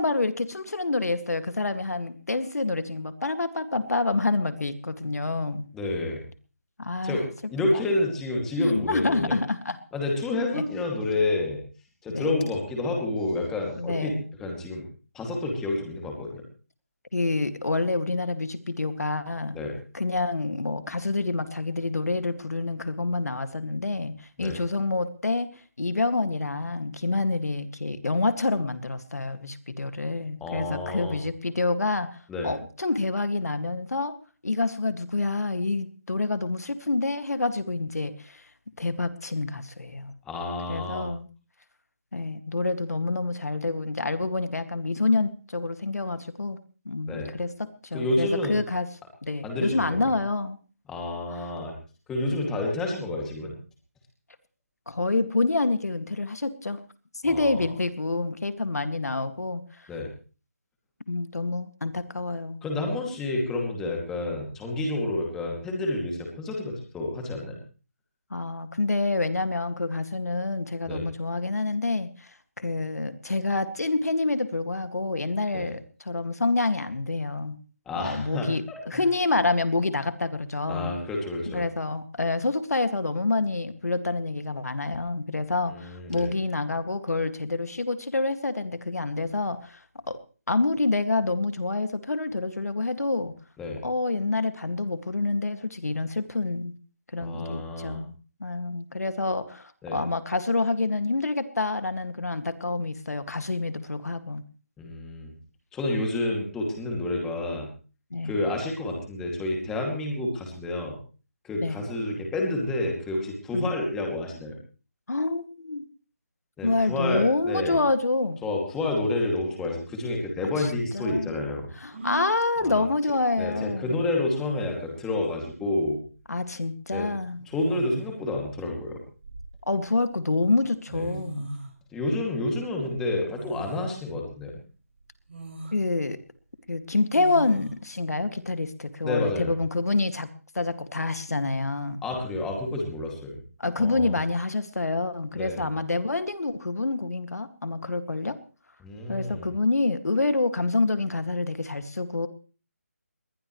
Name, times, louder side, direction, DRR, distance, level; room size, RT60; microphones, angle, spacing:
voice 1, 0.0-5.7 6.8-7.2 7.7-7.9 8.6-9.8 10.5-10.6 12.1-12.4 13.8-14.3 17.1-19.6 19.9-25.5 25.8-32.1 32.4-34.1 34.4-38.4 38.8-40.1 40.7-41.3 42.1-46.6 46.9-48.9 49.2-50.6 54.9-56.8 57.2-59.6 61.1-62.6 68.3-72.3 72.6-77.6 78.0-80.9 81.5-89.8 90.1-90.2 90.5-93.3 93.8-96.7 97.1-98.1 98.4-104.4 108.1-108.4 111.6-111.8 113.5-113.7 115.1-115.8 116.6-118.4 120.6-120.7 120.9-121.3 121.8-124.0 126.3-127.4 129.7-131.6 135.7-136.2 136.7-140.3 140.5-142.0 143.6-148.4 149.1-152.3, left 3 dB, 80° left, 10 dB, 2.1 m, -27 dB
voice 2, 5.7-6.2 7.0-7.2 7.5-9.4 9.9-11.6 12.0-14.1 14.4-14.8 15.1-16.4 19.5-19.8 24.4-24.6 30.4-31.2 32.3-32.5 40.3-41.1 47.1-47.3 47.9-48.6 49.4-50.0 50.9-51.7 52.1-53.6 57.3-57.6 59.9-60.1 62.6-67.6 70.9-71.1 75.5-75.7 77.9-78.5 78.9-79.0 80.7-81.7 85.7-86.3 93.6-93.8 97.2-98.0 99.8-100.0 104.8-105.3 105.7-107.7 108.2-111.0 111.4-114.5 116.6-117.8 118.4-121.7 122.6-122.8 123.4-126.0 126.9-127.1 127.5-129.0 130.9-131.1 131.9-134.5 139.0-139.5 142.0-143.4 143.8-144.2 145.3-145.7 148.8-149.5, left 2 dB, 5° left, 1 dB, 2.4 m, -29 dB
sound 1, 120.3-120.4 121.9-122.4 123.9-124.0 124.4-124.9 126.2-126.4 127.5-128.3 128.9-129.9 130.6-130.7 130.9-131.7 133.4-134.0 134.5-134.6 135.3-135.8 137.1-137.7, right 2 dB, 45° right, 6.0 m, -38 dB
21.5 x 20.5 x 3.2 m, 0.37 s
figure-of-eight pair, 170°, 8 cm